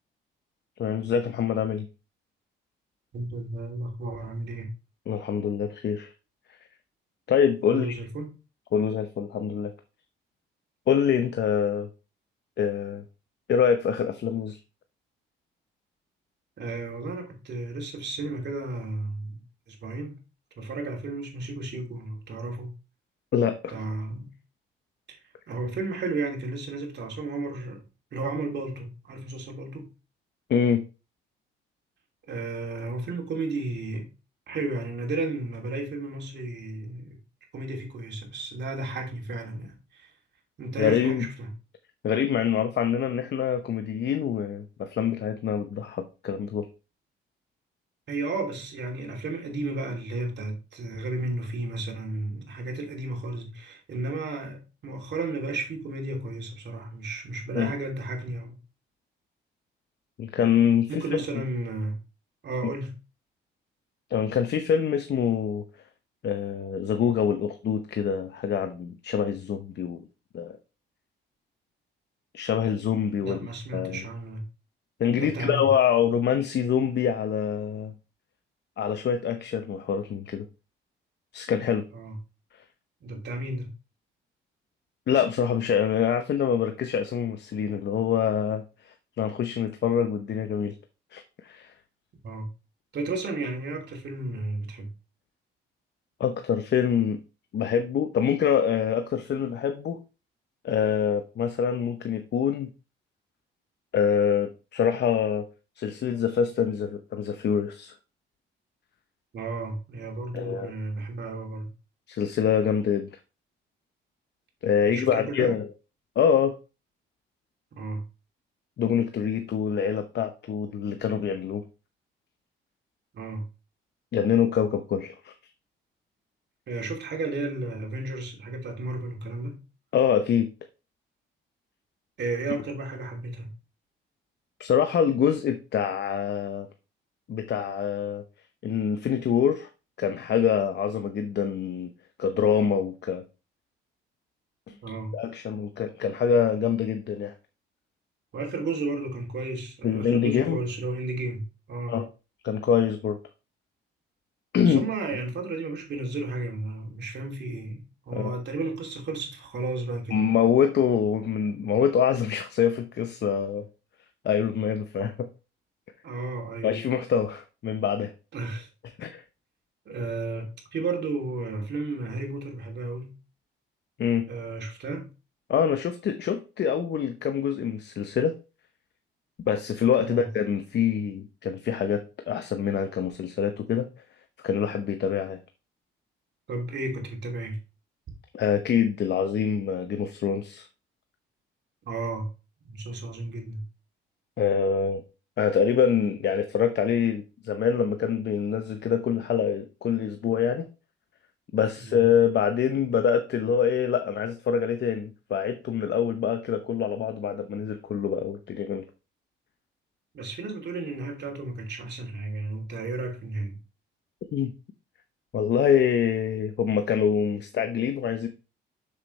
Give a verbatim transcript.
تمام، ازيك يا محمد؟ عامل ايه؟ الحمد لله. الأخبار عامل إيه؟ انا الحمد لله بخير. طيب قول كله زي لي. الفل؟ كله زي الفل الحمد لله. قول لي انت. آه، ايه رأيك في اخر افلام نزل؟ آه والله أنا كنت لسه في السينما كده أسبوعين. كنت بتفرج على فيلم اسمه سيكو سيكو، لو تعرفه. لا. بتاع هو فيلم حلو يعني، كان لسه نازل، بتاع عصام عمر، اللي هو عمل بالطو. عارف مسلسل بالطو؟ امم. آه هو فيلم كوميدي حلو يعني. نادرا ما بلاقي فيلم مصري الكوميديا فيه كويسة، بس ده ضحكني فعلا يعني. أنت إيه آخر حاجة غريب. شفتها؟ غريب مع انه معروف عننا ان احنا كوميديين والافلام بتاعتنا بتضحك الكلام ده كله. هي اه بس يعني الافلام القديمه بقى، اللي هي بتاعت غبي منه فيه مثلا، الحاجات القديمه خالص دي. انما مؤخرا ما بقاش فيه كوميديا كويسه بصراحه، مش مش بلاقي حاجه تضحكني أوي. كان في ممكن مثلا. فيلم اه قول لي. كان في فيلم اسمه آه، زجوجة والأخدود، كده حاجة عن شبه الزومبي و شبه الزومبي لا، وال ما سمعتش آه، عنه. كان ده جديد كده، بيتعمل ايه؟ هو رومانسي زومبي على على شوية أكشن وحوارات من كده، بس كان حلو. اه، ده بتاع مين ده؟ لا بصراحة مش أنا عارف إن ما بركزش على أسامي الممثلين، اللي هو إحنا هنخش نتفرج والدنيا جميلة. اه، طيب انت مثلا يعني ايه اكتر فيلم بتحبه؟ أكتر فيلم بحبه، طب ممكن آه، أكتر فيلم بحبه آه، مثلا ممكن يكون آه، بصراحة سلسلة ذا فاست أند ذا فيوريوس. اه، هي برضو ب- بحبها أوي برضو. سلسلة جامدة جدا. آه، انت يجي شفتها كلها؟ بعديها. اه. آه، اه. دومينيك توريتو والعيلة بتاعته اللي كانوا بيعملوه اه. جننوا الكوكب كله. آه، شفت حاجه اللي هي الافينجرز، الحاجه بتاعت مارفل والكلام ده؟ اه اكيد. آه، ايه اكتر بقى حاجه حبيتها؟ بصراحة الجزء بتاع بتاع انفينيتي وور كان حاجة عظمة جدا، كدراما اه، وكأكشن، وكان كان حاجة جامدة جدا يعني. واخر جزء برضه كان كويس، آه، اخر الاند جزء جيم. خالص اللي هو اند جيم. اه. اه كان كويس برضه. بس هما يعني الفتره دي مبقوش بينزلوا حاجه، ما- مش فاهم في ايه. هو آه. تقريبا القصه خلصت فخلاص بقى كده. موته من موته أعظم شخصية في القصة، ايرون مان، ف اه، مبقاش ايوه. في محتوى من بعدها. آه في برضه افلام هاري بوتر بحبها قوي. مم. آه شفتها. اه انا شفت شفت اول كام جزء من السلسلة، بس في الوقت ده اه. كان في كان في حاجات احسن منها كمسلسلات وكده، فكان الواحد بيتابعها يعني. طب ايه كنت بتتابع ايه؟ اكيد العظيم جيم اوف ثرونز. اه، مسلسل عظيم جدا. آه انا تقريبا يعني اتفرجت عليه زمان لما كان بينزل كده كل حلقة كل اسبوع يعني، بس مم. آه بعدين بدأت اللي هو ايه، لا انا عايز اتفرج عليه تاني، فعدته من الاول بقى كده كله على بعضه بعد ما نزل كله بقى والدنيا جميلة. بس في ناس بتقول ان النهايه بتاعته ما كانتش احسن حاجه، يعني انت ايه رايك في النهايه؟ والله هم كانوا مستعجلين وعايزين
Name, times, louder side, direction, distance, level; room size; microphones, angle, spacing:
voice 1, 0.8-1.9 5.1-6.1 7.3-8.0 8.7-9.7 10.9-11.9 12.6-13.0 13.5-14.6 23.3-23.7 30.5-30.8 40.8-41.3 42.0-46.7 57.5-57.7 60.2-61.2 64.1-65.6 66.2-70.0 70.3-70.6 72.3-73.4 73.7-74.0 75.0-77.9 78.8-80.5 81.3-81.8 85.1-90.7 91.1-91.7 96.2-97.2 97.5-100.0 100.6-102.7 103.9-105.5 105.8-107.9 110.3-110.7 112.1-113.1 114.6-115.7 116.2-116.5 118.8-121.6 124.1-125.3 129.9-130.5 134.6-136.7 137.3-138.2 138.6-139.7 140.0-141.9 142.2-143.2 145.1-147.3 149.8-150.6 151.9-152.1 152.4-153.2 154.5-154.8 158.2-158.3 160.1-163.6 164.2-165.3 166.6-168.1 169.0-169.2 174.0-174.3 175.5-178.4 179.5-183.9 184.4-185.4 188.3-190.7 194.4-195.0 195.4-200.7 201.5-208.8 214.3-214.5 215.3-218.3, left 8 dB, 60° left, 0.9 m, -25 dB
voice 2, 3.1-4.7 7.7-8.3 16.6-20.2 20.6-22.7 23.7-24.3 25.1-25.2 25.5-27.8 28.1-29.9 32.3-34.1 34.5-37.2 37.5-40.1 40.6-41.5 48.1-58.6 60.9-62.0 62.4-63.0 73.2-74.5 75.1-75.7 81.9-82.2 83.0-83.7 92.2-92.5 92.9-94.9 109.3-111.7 114.9-115.6 117.8-118.0 123.1-123.4 126.7-129.6 132.2-133.5 144.8-145.2 148.3-152.0 154.6-160.3 166.0-166.7 168.3-168.7 169.8-173.2 174.3-175.1 180.0-180.3 186.5-187.6 191.8-192.3 192.6-193.6 201.8-202.0 210.1-213.6, right 2 dB, 60° right, 2.9 m, -33 dB
7.1 x 6.6 x 3.3 m
cardioid pair, 90°, 20 cm